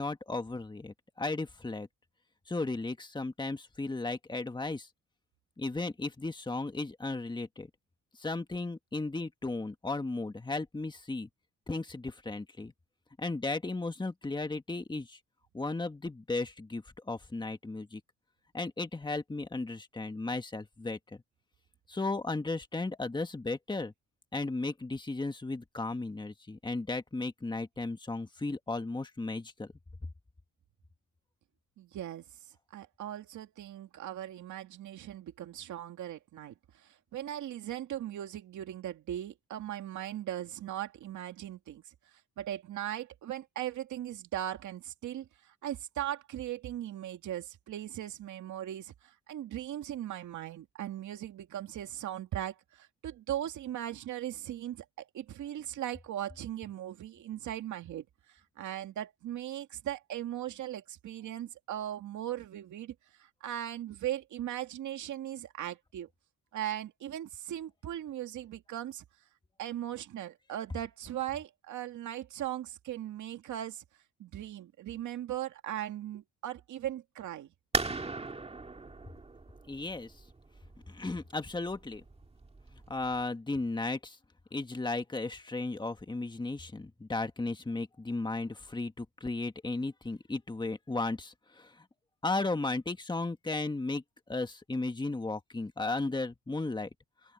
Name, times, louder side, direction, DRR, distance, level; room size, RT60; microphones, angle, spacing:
voice 1, 0.0-1.9 2.5-4.9 5.6-7.7 8.2-11.3 11.7-12.7 13.2-15.2 15.5-18.0 18.5-21.2 21.9-23.9 24.3-29.7 79.7-80.1 80.9-82.0 82.9-84.2 84.5-91.9 92.2-94.0 94.3-96.9, left 3 dB, 15° left, 1.9 m, -35 dB
voice 2, 31.8-32.2 32.7-41.8 42.1-66.1 66.5-69.1 69.6-73.8 74.2-77.5, right 12 dB, 75° right, 2.3 m, -39 dB
sound 1, 77.7-83.2, right 4 dB, 20° right, 2.1 m, -38 dB
open air
cardioid pair, 90°, 30 cm